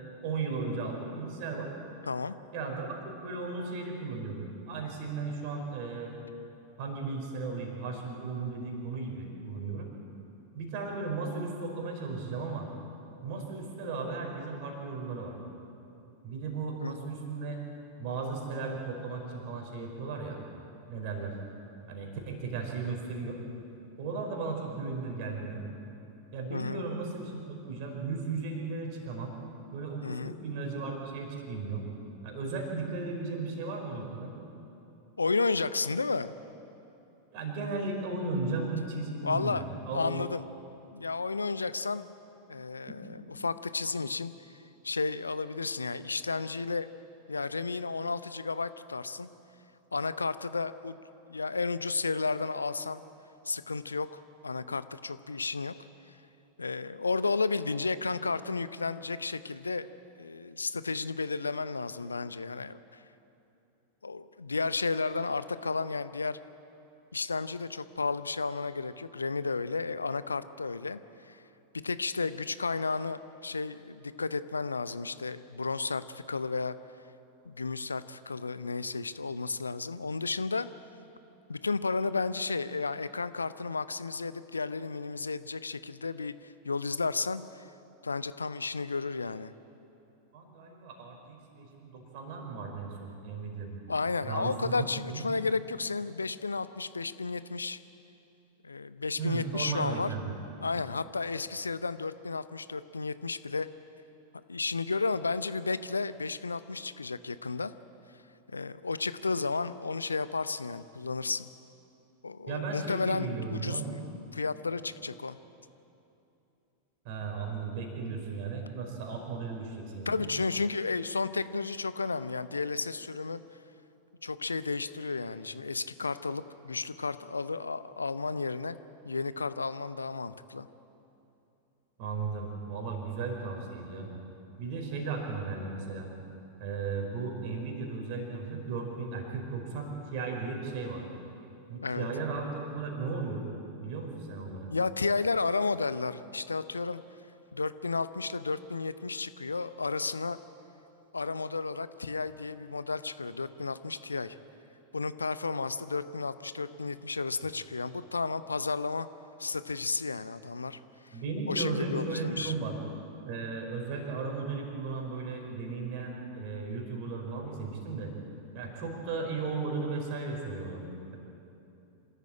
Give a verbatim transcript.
on yıl önce aldığım bilgisayar var. Tamam. Ya bak böyle onun şeyini kullanıyorum. Aynı senin hani şu an e, hangi bilgisayarı alayım, kaç bilgisayarı dediğim konu gibi kullanıyorum. Bir tane böyle masaüstü toplamaya çalışacağım ama masaüstüne rağmen herkesin farklı yorumları var. Bir de bu masaüstünde bazı sitelerde toplamak için falan şey yapıyorlar ya, ne derler, hani tek tek her şeyi gösteriyor. Oralar da bana çok güvenilir geldi. Ya bilmiyorum nasıl bir şey toplayacağım, yüz yüz elli liraya çıkamam. Böyle otuz kırk bin lira civarında şeye çıkayım diyor. Yani özellikle dikkat edebileceğim bir şey var mı? Oyun oynayacaksın değil mi? Yani genellikle oyun oynayacağım. Hiç çizim. Valla anladım. Ya oyun oynayacaksan e, ufak da çizim için şey alabilirsin yani işlemciyle ya R A M'ini on altı gigabayt tutarsın. Anakartı da bu, ya en ucuz serilerden alsan sıkıntı yok. Anakartta çok bir işin yok. Ee, orada olabildiğince ekran kartını yüklenecek şekilde e, stratejini belirlemen lazım bence yani. O, diğer şeylerden arta kalan yani diğer işlemci de çok pahalı bir şey almana gerek yok. R A M'i de öyle, e, anakart da öyle. Bir tek işte güç kaynağını şey dikkat etmen lazım işte bronz sertifikalı veya gümüş sertifikalı neyse işte olması lazım. Onun dışında bütün paranı bence şey yani ekran kartını maksimize edip diğerlerini minimize edecek şekilde bir yol izlersen bence tam işini görür yani. Galiba R T X doksanlar mı vardı en son Nvidia'nın? Aynen ama o kadar çık uçmana gerek yok. Senin beş bin altmış, beş bin yetmiş, beş bin yetmiş şu an var. Aynen hatta eski seriden dört bin altmış, dört bin yetmiş bile işini görür ama bence bir bekle beş bin altmış çıkacak yakında. Ee, o çıktığı zaman onu şey yaparsın yani kullanırsın. O, ya ben muhtemelen ucuz fiyatlara çıkacak o. He anladım beklemiyorsun yani nasıl alt modeli düşeceksin. Tabii çünkü, çünkü son teknoloji çok önemli yani D L S S sürümü çok şey değiştiriyor yani. Şimdi eski kart alıp güçlü kart al alman yerine yeni kart alman daha mantıklı. Anladım. Vallahi güzel bir tavsiyeydi. Bir de şey de aklıma geldi mesela. Ee, bu Nvidia'da özellikle dört bin kırk doksan Ti diye bir şey var. Bu evet. Ti'ler artık olarak ne oluyor? Biliyor musun sen onu? Ya Ti'ler ara modeller. İşte atıyorum dört bin altmış ile dört bin yetmiş çıkıyor. Arasına ara model olarak Ti diye bir model çıkıyor. dört bin altmış Ti. Bunun performansı dört bin altmış dört bin yetmiş arasında çıkıyor. Yani bu tamamen pazarlama stratejisi yani adamlar. Benim o şekilde böyle bir durum var. Ee, özellikle ara modeli kullanan böyle deneyimleyen e, YouTuber'ları falan izlemiştim de yani çok da iyi olmadığını vesaire söylüyorlar.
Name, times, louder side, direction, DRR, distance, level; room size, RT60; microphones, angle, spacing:
voice 1, 0.2-1.7 2.5-6.2 6.8-9.9 10.5-12.7 13.2-15.4 16.2-17.6 18.0-20.4 20.9-21.3 21.9-23.4 24.0-25.6 26.3-29.3 29.7-31.8 32.2-34.3 37.3-40.1 42.9-43.0 90.3-93.8 94.2-95.2 99.2-100.3 112.5-114.0 117.0-120.3 132.0-134.1 134.6-136.1 136.6-141.0 141.7-143.5 143.8-144.7 161.1-162.8 163.2-168.1 168.5-170.8, right 4 dB, 45° right, 2 dB, 4.9 m, -35 dB
voice 2, 2.1-2.4 16.8-16.9 26.5-26.9 30.0-30.4 35.2-36.3 39.2-39.7 39.9-40.4 40.9-42.1 42.5-44.3 44.8-46.9 47.3-49.3 49.9-51.0 51.3-53.0 53.4-55.7 56.6-59.9 60.2-63.0 64.0-66.4 67.1-71.0 71.3-71.4 71.7-76.7 77.4-80.7 81.5-87.7 88.0-89.5 93.9-97.8 98.6-100.1 100.6-103.7 104.5-107.7 108.5-111.5 112.2-113.8 114.3-115.4 120.1-123.4 124.2-128.8 129.1-130.7 141.8-142.1 144.7-147.0 147.5-150.4 151.1-154.4 154.9-159.1 159.4-160.8 161.5-162.5, left 4 dB, 75° left, 14 dB, 0.7 m, -32 dB
26.5 x 13.5 x 8.7 m, 2.8 s
figure-of-eight pair, 90°, 0 cm